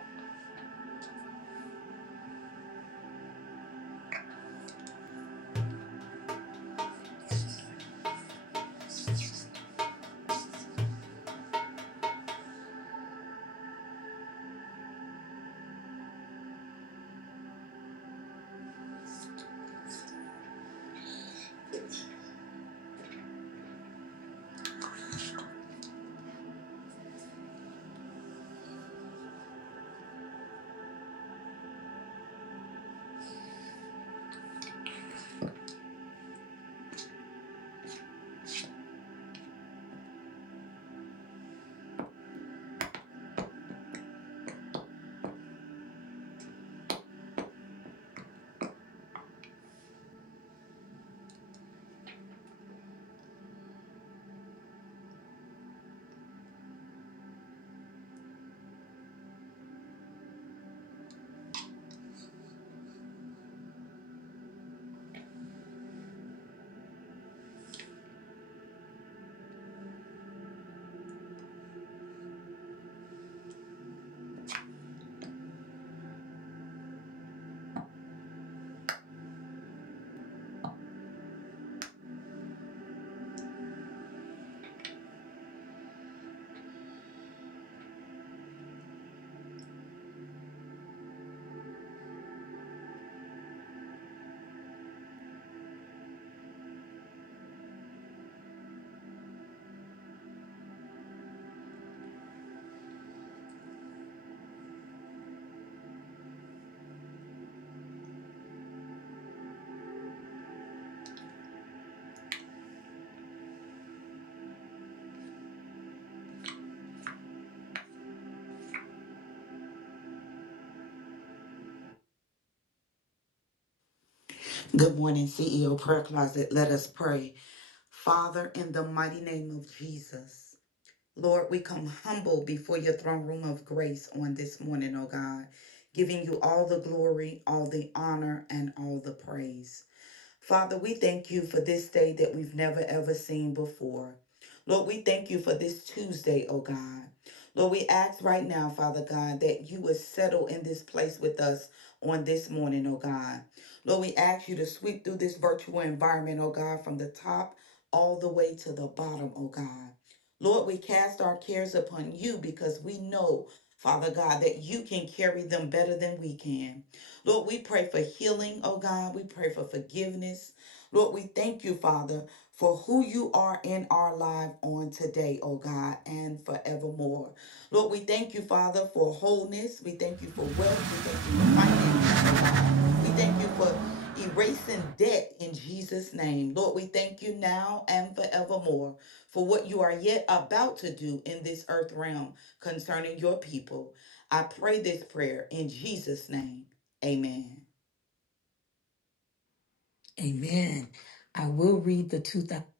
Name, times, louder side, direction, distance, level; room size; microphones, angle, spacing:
voice 1, 0.0-122.0, right 2 dB, 45° right, 0.7 m, -46 dB
sound 1, 5.5-6.4 6.8-12.4, equal, 5° right, 0.6 m, -35 dB
voice 2, 124.3-130.3 131.2-144.1 144.4-157.5 157.9-159.9 160.4-163.4 163.8-182.7 183.0-196.6 197.0-197.6, left 2 dB, 85° left, 0.6 m, -30 dB
sound 2, 180.2-184.9, right 6 dB, 65° right, 0.3 m, -26 dB
voice 3, 200.2-202.6, left 4 dB, 50° left, 0.4 m, -29 dB
3.0 x 2.1 x 3.6 m
head